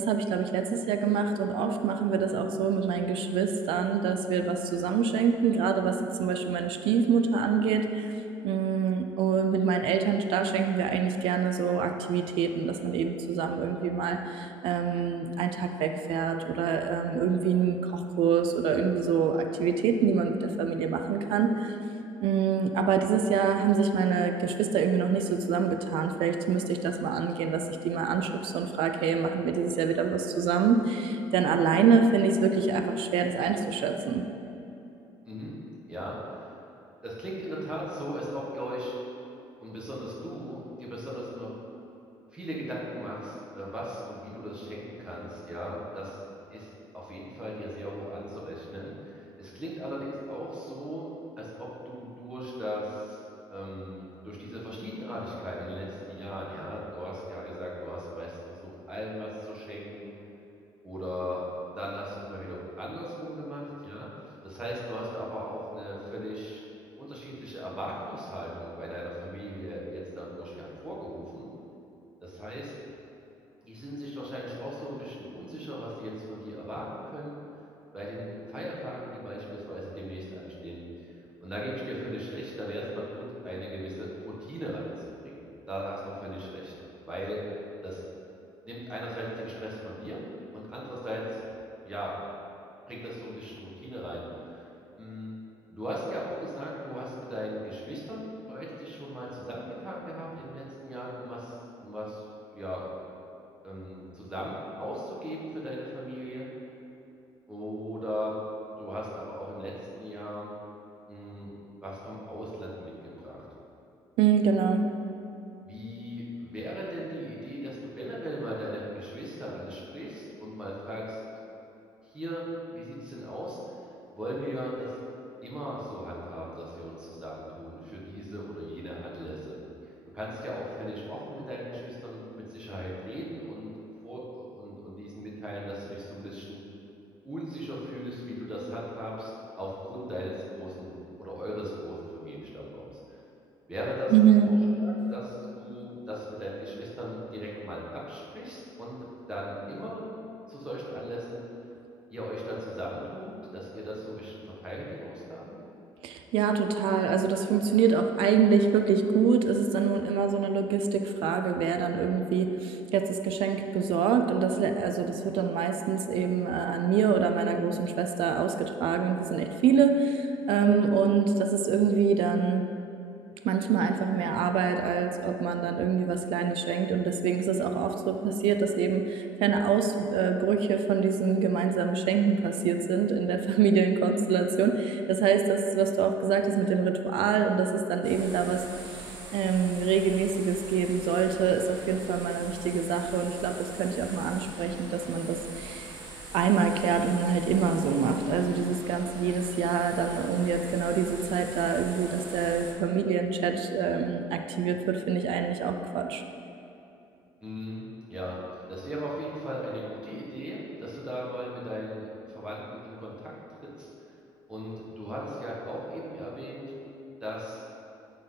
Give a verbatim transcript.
Das habe ich, glaube ich, letztes Jahr gemacht und oft machen wir das auch so mit meinen Geschwistern, dass wir was zusammenschenken, gerade was jetzt zum Beispiel meine Stiefmutter angeht. Mm, Und mit meinen Eltern, da schenken wir eigentlich gerne so Aktivitäten, dass man eben zusammen irgendwie mal ähm, einen Tag wegfährt oder ähm, irgendwie einen Kochkurs oder irgendwie so Aktivitäten, die man mit der Familie machen kann. Mm, Aber dieses Jahr haben sich meine Geschwister irgendwie noch nicht so zusammengetan. Vielleicht müsste ich das mal angehen, dass ich die mal anschubse und frage, hey, machen wir dieses Jahr wieder was zusammen? Denn alleine finde ich es wirklich einfach schwer, das einzuschätzen. Mhm. Ja, das klingt in der Tat so, als ob ihr euch und besonders du dir besonders immer viele Gedanken machst, äh, was und wie du das schenken kannst, ja. Das ist auf jeden Fall dir sehr hoch anzurechnen. Es klingt allerdings auch so, als ob du durch das ähm, durch diese Verschiedenartigkeit in den letzten Jahren, ja, du hast ja gesagt, du hast meist versucht, allen was zu schenken oder dann hast du es mal wieder andersrum gemacht, ja. Das heißt, du hast aber auch eine völlig unterschiedliche Erwartungshaltung bei deiner Familie jetzt dadurch hervorgerufen. Das heißt, die sind sich wahrscheinlich auch so ein bisschen unsicher, was sie jetzt von dir erwarten können bei den Feiertagen, die beispielsweise demnächst anstehen. Und da gebe ich dir völlig recht, da wäre es mal gut, eine gewisse Routine reinzubringen. Da hast du völlig recht, weil das nimmt einerseits den Stress von dir und andererseits, ja, bringt das so ein bisschen Routine rein. Hm, Du hast ja auch gesagt, du hast mit deinen Geschwistern bereits dich schon mal zusammengetan gehabt in den letzten Jahren, um was um was, ja, ähm, zusammen auszugeben für deine Familie. Oder du hast aber auch im letzten Jahr, hm, was vom Ausland mitgebracht. Mm, Genau. Wie wäre denn die Idee, dass du generell mal deine Geschwister ansprichst und mal fragst: „Hier, wie sieht's denn aus? Wollen wir das immer so handhaben, dass wir uns zusammentun für diese oder jene Anlässe?“ Du kannst ja auch völlig offen mit deinen Geschwistern mit Sicherheit reden und vor und und diesen mitteilen, dass du dich so ein bisschen unsicher fühlst, wie du das handhabst aufgrund deines großen oder eures großen Familienstammbaums. Wäre das ein Vorschlag, Mhm. dass du das mit deinen Geschwistern direkt mal absprichst und dann immer zu solchen Anlässen ihr euch dann zusammentut, dass ihr das so ein bisschen verteilt, die Ausgaben? Ja, total. Also das funktioniert auch eigentlich wirklich gut. Es ist dann nun immer so eine Logistikfrage, wer dann irgendwie jetzt das Geschenk besorgt. Und das, lä- also das wird dann meistens eben äh, an mir oder meiner großen Schwester ausgetragen. Das sind echt viele. Ähm, und das ist irgendwie dann manchmal einfach mehr Arbeit, als ob man dann irgendwie was Kleines schenkt. Und deswegen ist es auch oft so passiert, dass eben kleine Ausbrüche von diesem gemeinsamen Schenken passiert sind in der Familienkonstellation. Das heißt, das, was du auch gesagt hast mit dem Ritual und dass es dann eben da was ähm, Regelmäßiges geben sollte, ist auf jeden Fall mal eine wichtige Sache. Und ich glaube, das könnte ich auch mal ansprechen, dass man das einmal klärt und dann halt immer so macht. Also dieses ganze jedes Jahr dann um jetzt genau diese Zeit da irgendwie, dass der Familienchat ähm, aktiviert wird, finde ich eigentlich auch Quatsch. Mhm, ja, das wäre auf jeden Fall eine gute Idee, dass du da mal mit deinen Verwandten in Kontakt trittst. Und du hattest ja auch eben erwähnt, dass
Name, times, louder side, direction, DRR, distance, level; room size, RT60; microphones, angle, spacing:
voice 1, 0.0-8.1 8.4-21.8 22.2-34.2 114.2-114.9 144.1-144.5 156.0-172.6 173.4-188.6 189.3-196.0 196.3-206.2, right 6 dB, 85° right, 7 dB, 0.5 m, -26 dB
voice 2, 35.2-35.6 35.9-36.6 37.0-38.9 39.6-41.5 42.3-46.2 46.5-51.1 51.4-53.2 53.5-58.6 58.9-60.1 60.8-61.5 61.7-66.6 67.0-71.5 72.2-72.7 73.6-77.4 77.9-81.1 81.4-86.7 87.0-87.4 87.8-88.0 88.6-90.2 90.5-91.4 91.8-92.2 92.9-94.7 95.0-95.3 95.7-102.2 102.5-102.9 103.6-106.4 107.5-108.4 108.8-110.5 111.1-111.5 111.8-112.9 113.2-113.5 115.6-121.2 122.0-123.8 124.1-125.0 125.4-133.7 134.0-136.6 137.2-143.2 143.7-144.1 144.4-149.0 149.3-150.1 150.5-151.4 152.1-155.6 207.4-208.4 208.7-213.3 213.6-213.9 214.5-216.6 217.2-217.6, equal, 10° right, -6 dB, 1.5 m, -38 dB
sound 1, 188.0-202.7, right 2 dB, 55° right, 1.3 m, -43 dB
10.5 x 4.1 x 3.9 m, 2.8 s
cardioid pair, 150°, 9 cm